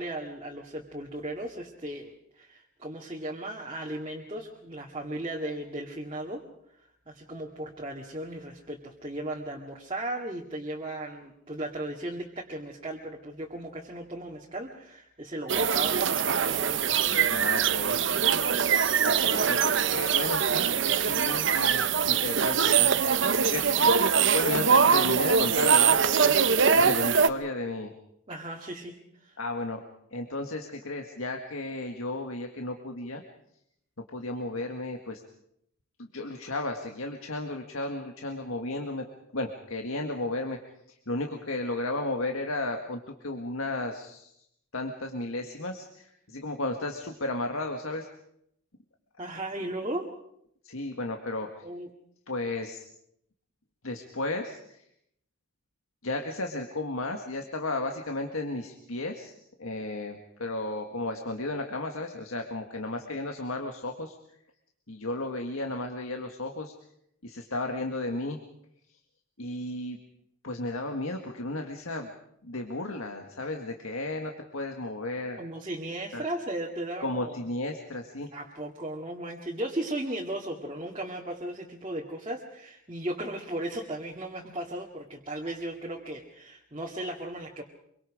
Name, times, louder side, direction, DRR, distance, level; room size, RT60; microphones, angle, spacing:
voice 1, 0.0-6.4 7.1-17.0 18.1-18.7 28.3-29.4 49.2-50.1 51.6-51.9 75.4-77.4 78.3-87.6, right 1 dB, 25° right, -2 dB, 2.2 m, -36 dB
sound 1, 15.5-27.3, right 7 dB, 60° right, 0.8 m, -23 dB
voice 2, 17.3-18.0 19.2-23.9 24.3-26.4 26.7-27.9 29.4-29.8 30.1-33.2 34.1-35.2 36.0-39.0 39.3-40.6 41.1-44.3 44.7-48.1 50.6-51.5 52.3-52.8 53.8-54.8 56.0-59.3 59.6-64.2 64.9-66.7 67.2-68.4 69.4-70.0 70.4-72.1 72.4-75.4 76.1-76.2 77.0-78.3, left 2 dB, 90° left, 3 dB, 1.9 m, -34 dB
26.0 x 24.0 x 5.0 m, 0.72 s
head